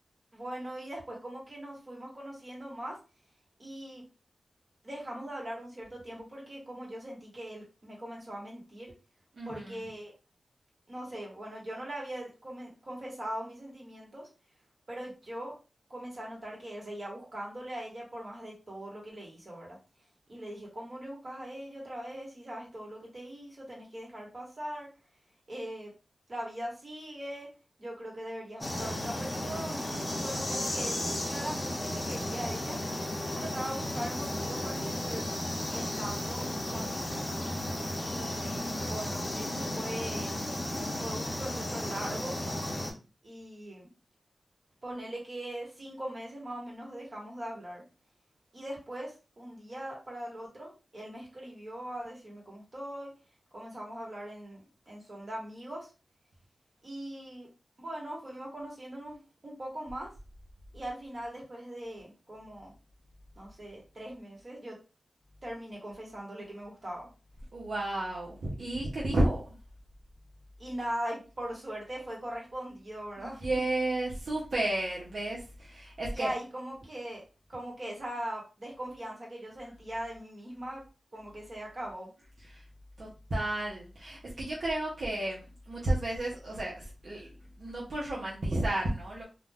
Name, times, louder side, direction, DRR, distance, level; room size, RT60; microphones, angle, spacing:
voice 1, 0.3-3.0 3.6-4.0 4.8-8.9 9.4-10.1 10.9-14.3 14.9-15.5 15.9-19.8 20.3-24.9 25.5-25.9 26.3-27.5 27.8-32.8 33.2-35.2 35.7-37.2 37.9-38.5 38.8-40.4 40.9-42.4 43.2-43.9 44.8-47.8 48.5-53.1 53.5-55.9 56.8-57.5 57.8-60.1 60.7-62.7 63.3-64.8 65.4-67.1 70.6-73.5 76.1-77.2 77.5-80.8 81.1-82.1, right 1 dB, 40° right, -3 dB, 1.3 m, -40 dB
voice 2, 9.4-9.8 67.5-69.5 73.2-76.3 82.5-82.6 83.0-87.3 87.6-89.2, right 1 dB, 65° right, -5 dB, 0.7 m, -32 dB
sound 1, 28.6-42.9, left 1 dB, 25° left, 0.7 m, -34 dB
2.5 x 2.2 x 3.3 m, 0.32 s
wide cardioid pair, 100°, 0 cm